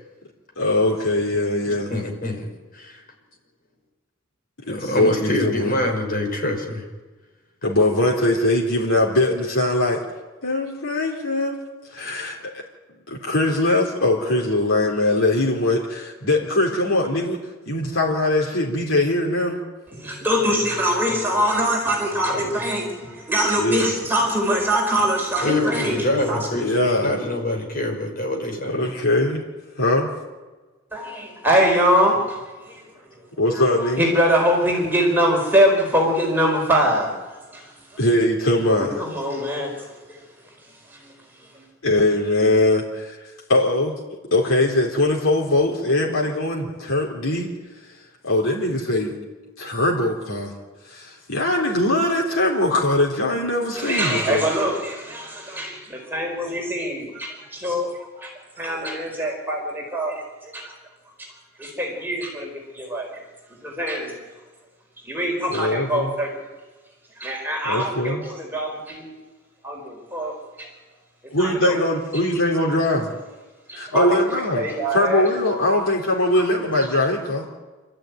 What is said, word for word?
Okay, yeah, yeah. I want to tell you mine today, trust me. The boy Vontae said he giving out belt to sound like, Chris left? Oh, Chris little lame man left. He the one. That Chris, come on, nigga. You was talking all that shit. B J here now. Don't do shit, but I'm rich, so I don't know if I can call it pain. Got no bitch, talk too much, I call her shot. Yeah. Not nobody care, but that's what they say. Okay. Huh? Hey, young. What's up, nigga? He better hope he can get number seven before we get number five. Yeah, he talking about. Come on, man. Hey, man. Uh-oh. Okay, he said twenty-four votes. Everybody going turp D. Oh, that nigga say turbo car. Y'all niggas love that turbo car that y'all ain't never seen. Hey, but look. The same one you seen. Sure. Time and exact fight what they call it. It takes years for it to get right. You know what I'm saying? You ain't come out here for a second. Man, I, I don't give a fuck about you. I don't give a fuck. Who you think on who you think gonna drive? Oh, wait, no. Turbo will. I don't think Turbo will let nobody drive his car.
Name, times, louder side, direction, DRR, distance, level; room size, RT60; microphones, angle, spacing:
voice 1, 0.6-1.9 4.7-5.7 7.6-10.0 10.4-11.6 11.9-12.6 13.1-17.4 17.7-19.6 23.6-23.9 26.6-27.2 28.7-29.4 29.8-30.1 33.4-34.1 38.0-38.9 41.8-43.2 43.5-43.9 44.3-47.5 48.2-49.1 49.6-50.5 50.9-54.5 65.5-66.1 67.7-68.2 71.3-73.1 73.7-74.7 74.9-77.5, left 1 dB, 90° left, -2 dB, 3.6 m, -21 dB
voice 2, 1.9-2.5 4.7-6.8 22.3-22.5 25.4-28.9, left 1 dB, 45° left, 2 dB, 5.5 m, -25 dB
voice 3, 19.9-26.5 30.9-33.3 33.5-38.0 38.8-41.7 53.8-57.9 58.2-58.3 58.6-60.7 61.2-61.3 61.6-63.2 63.6-64.1 65.0-66.5 67.2-69.1 69.6-70.7 71.4-71.8 73.7-75.3 76.8-76.9, equal, 10° right, -1 dB, 4.7 m, -24 dB
27.5 x 14.0 x 9.4 m, 1.3 s
head